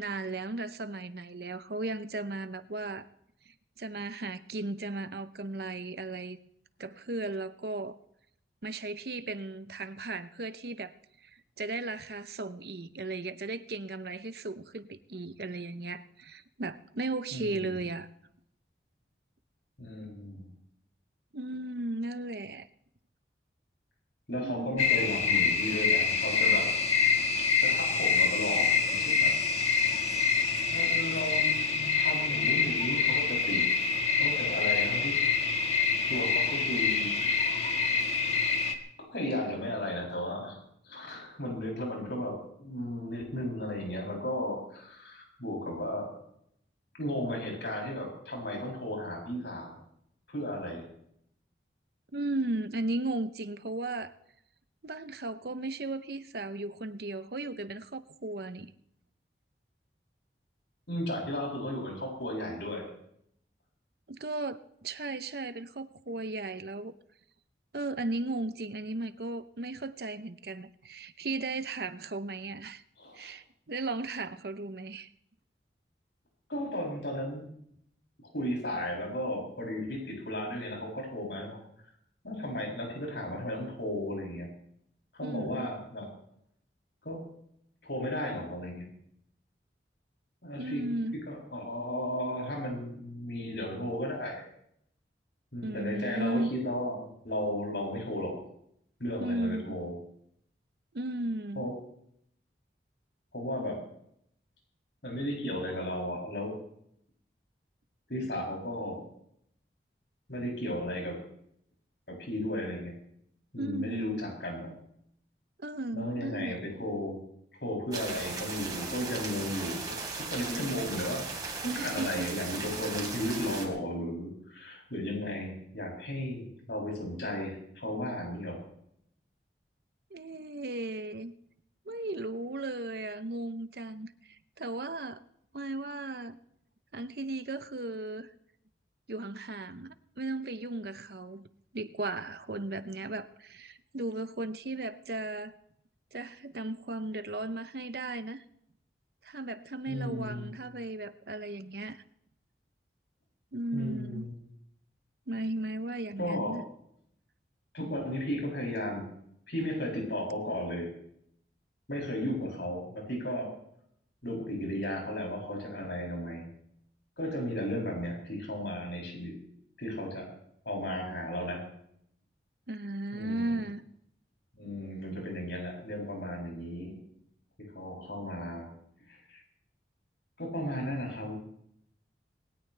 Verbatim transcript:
นานแล้วตั้งแต่สมัยไหนแล้วเขายังจะมาแบบว่าจะมาหากินจะมาเอากำไรอะไรกับเพื่อนแล้วก็มาใช้พี่เป็นทางผ่านเพื่อที่แบบจะได้ราคาส่งอีกอะไรอย่างเงี้ยจะได้เก็งกำไรให้สูงขึ้นไปอีกอะไรอย่างเงี้ยแบบไม่โอเคอืเลยอ่ะมอืมอืมนั่นแหละแล้วเขาก็ไม่เคยหลอกหนูพี่ด้วยนะเขาจะแบบจะทักผมมาตลอดไม่ใช่แบบเออลองทำอย่างนู้นอย่างนี้เขาก็จะติเขาก็จะอะไรนะที่ตัวเขาก็คือก็พยายามจะไม่อะไรนะแต่ว่ามันนึกแล้วมันก็แบบอืมนิดนึงอะไรอย่างเงี้ยแล้วก็บวกกับว่างงกับเหตุการณ์ที่แบบทำไมต้องโทรหาพี่สาวเพื่ออะไรอืมอันนี้งงจริงเพราะว่าบ้านเขาก็ไม่ใช่ว่าพี่สาวอยู่คนเดียวเขาอยู่กันเป็นครอบครัวนี่อืมจากที่เล่าคือเขาอยู่เป็นครอบครัวใหญ่ด้วยก็ใช่ใช่เป็นครอบครัวใหญ่แล้วเอออันนี้งงจริงอันนี้มันก็ไม่เข้าใจเหมือนกันอะพี่ได้ถามเขาไหมอ่ะได้ลองถามเขาดูไหมก็ตอนตอนนั้นคุยสายแล้วก็พอดีพี่ติดธุระด้วยไงแล้วเขาก็โทรมาแล้วบอกว่าทำไมแล้วพี่ก็ถามว่าทำไมต้องโทรอะไรอย่างเงี้ยเขาอืบอกว่ามแบบก็โทรไม่ได้หรอกอะไรเงี้ยอ่าอืพี่พี่ก็มอ๋อถ้ามันมีเดี๋ยวโทรก็ได้อืมอืแต่ในใจเราก็คิดมแล้วว่าเราเราไม่โทรหรอกเรื่องอือะไรเราจะโทรมอืเพราะมเพราะว่าแบบมันไม่ได้เกี่ยวอะไรกับเราอะแล้วพี่สาวเขาก็ไม่ได้เกี่ยวอะไรกับกับพี่ด้วยอะไรเงี้ยอือืมไม่ได้รู้จักกันอะ เออแล้วยังไงนั่นแหละไปโทรโทรเพื่ออะไรก็ไม่รู้ก็ยังงงอยู่ทุกคนก็งงเลยว่าต้องการอะไรอยากมีตัวตนในชีวิตเราหรือหรือยังไงอยากให้เราไปสนใจเขาว่าอย่างนี้หรอเอะไม่รู้เลยอ่ะงงจังแต่ว่าไม่ว่าทางที่ดีก็คืออยู่ห่างๆอ่ะไม่ต้องไปยุ่งกับเขาดีกว่าคนแบบเนี้ยแบบดูเป็นคนที่แบบจะจะนำความเดือดร้อนมาให้ได้นะถ้าแบบถ้าไม่อืระวังถ้ามไปแบบอะไรอย่างเงี้ยอือืมมไม่ไม่ว่าอย่างก็นั้นนะทุกวันนี้พี่ก็พยายามพี่ไม่เคยติดต่อเขาก่อนเลยไม่เคยยุ่งกับเขาแล้วพี่ก็ดูปฏิกิริยาเขาแหละว่าเขาจะอะไรเราไหมก็จะมีแต่เรื่องแบบเนี้ยที่เข้ามาในชีวิตที่เขาจะเอามาหาเราแหละอ่อืามอืมมันจะเป็นอย่างเงี้ยแหละเรื่องประมาณอย่างนี้ที่เขาเข้ามาก็ประมาณนั้นนะครับ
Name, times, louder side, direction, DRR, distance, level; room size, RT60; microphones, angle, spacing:
voice 1, 0.0-3.1 3.8-6.4 6.8-8.0 8.6-10.9 11.2-18.1 21.3-22.7 24.4-24.8 52.1-54.1 54.8-58.7 64.1-66.9 67.7-72.8 73.1-75.1 85.2-85.7 90.5-91.1 95.6-96.5 99.2-99.8 100.9-101.7 113.6-114.2 115.6-116.6 121.7-122.3 130.1-131.3 131.9-135.2 135.5-136.4 136.9-138.3 139.1-141.4 141.7-145.5 146.1-148.4 149.2-152.0 153.5-154.3 155.3-156.6 172.7-173.8, right 2 dB, 65° right, 11 dB, 0.8 m, -36 dB
voice 2, 17.3-17.8 19.8-20.5 24.3-26.7 27.6-29.3 30.7-33.6 34.2-35.1 36.1-37.1 39.1-40.6 40.8-46.1 47.0-49.8 50.3-50.8 60.9-62.9 73.0-73.3 76.5-77.5 78.2-81.6 82.2-84.5 85.1-86.1 87.0-87.2 87.8-88.9 90.4-90.8 91.3-94.4 95.5-98.4 99.0-99.9 101.6-101.7 103.3-103.8 105.0-106.6 108.1-109.0 110.3-111.2 112.1-112.9 113.5-114.8 115.9-117.2 117.6-119.8 120.1-128.6 149.9-150.5 153.7-154.3 156.2-156.6 157.7-159.0 159.5-160.9 161.9-163.5 164.2-166.5 167.2-169.3 169.8-170.3 170.7-171.6 173.1-173.5 174.6-177.0 177.7-178.7 179.1-179.4 180.4-181.3, left 1 dB, 75° left, 0 dB, 7.7 m, -35 dB
sound 1, 24.8-38.8, left 5 dB, 35° left, 1.7 m, -26 dB
sound 2, 117.9-123.7, right 4 dB, 20° right, 3.8 m, -37 dB
20.5 x 18.5 x 3.4 m, 0.70 s
head